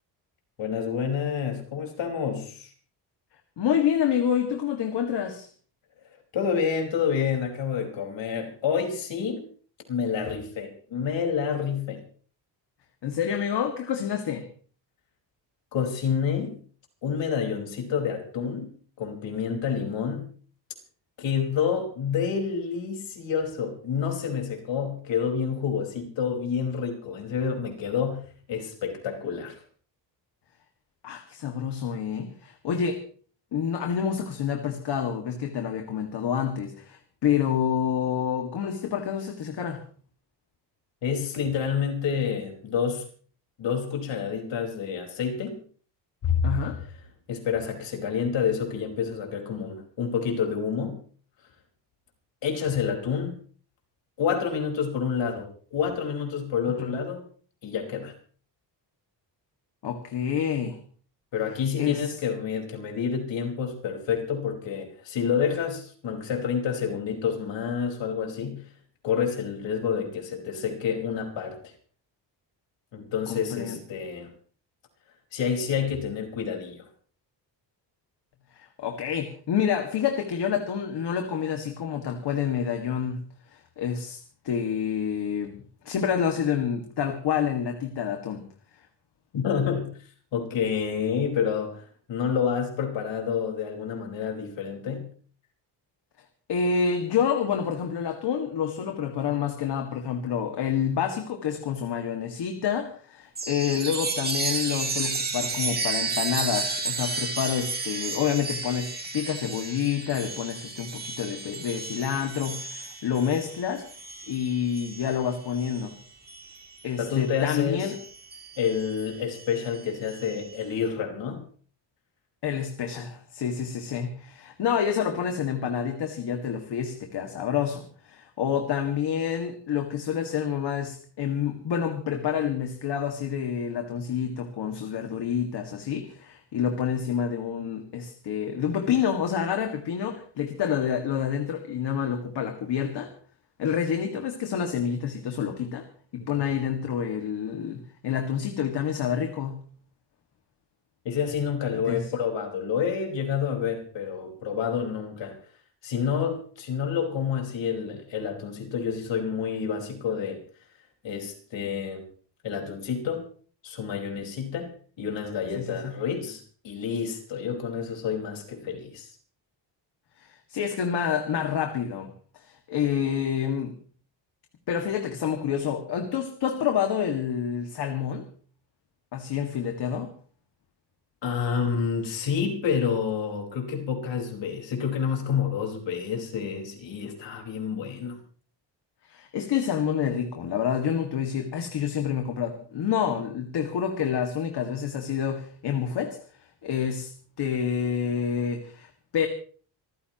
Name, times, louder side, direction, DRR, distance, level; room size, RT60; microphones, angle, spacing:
voice 1, 0.6-2.7 6.3-9.4 9.9-12.0 15.7-16.6 17.0-18.7 19.0-20.3 21.2-28.2 28.5-29.6 41.0-43.0 43.6-45.6 46.2-46.5 47.3-51.0 52.4-53.3 54.2-57.2 57.6-58.1 61.3-68.6 69.0-71.6 72.9-74.3 75.3-76.8 89.3-89.9 90.3-95.1 117.0-117.9 118.6-121.4 146.2-146.3 151.0-155.4 155.8-160.4 161.0-162.0 162.4-163.2 163.6-164.7 165.0-169.1 181.2-188.2, left 7 dB, 90° left, 2 dB, 5.0 m, -28 dB
voice 2, 3.6-5.5 13.0-14.5 31.0-33.0 33.5-39.8 46.4-46.8 56.8-56.9 59.8-60.8 61.7-62.2 73.3-73.8 78.5-83.2 83.5-85.6 85.8-88.4 96.5-113.9 114.3-115.9 116.8-118.0 122.4-143.1 143.6-145.8 146.1-149.6 151.9-152.0 165.6-166.0 170.2-173.7 174.7-178.2 179.1-180.1 189.1-196.2 196.6-197.1 197.4-199.3, left 8 dB, 70° left, 4 dB, 2.1 m, -28 dB
Chime, 103.4-117.3 117.8-120.6, right 3 dB, 20° right, 2.9 m, -33 dB
26.5 x 15.0 x 3.0 m, 0.43 s
wide cardioid pair, 165°, 43 cm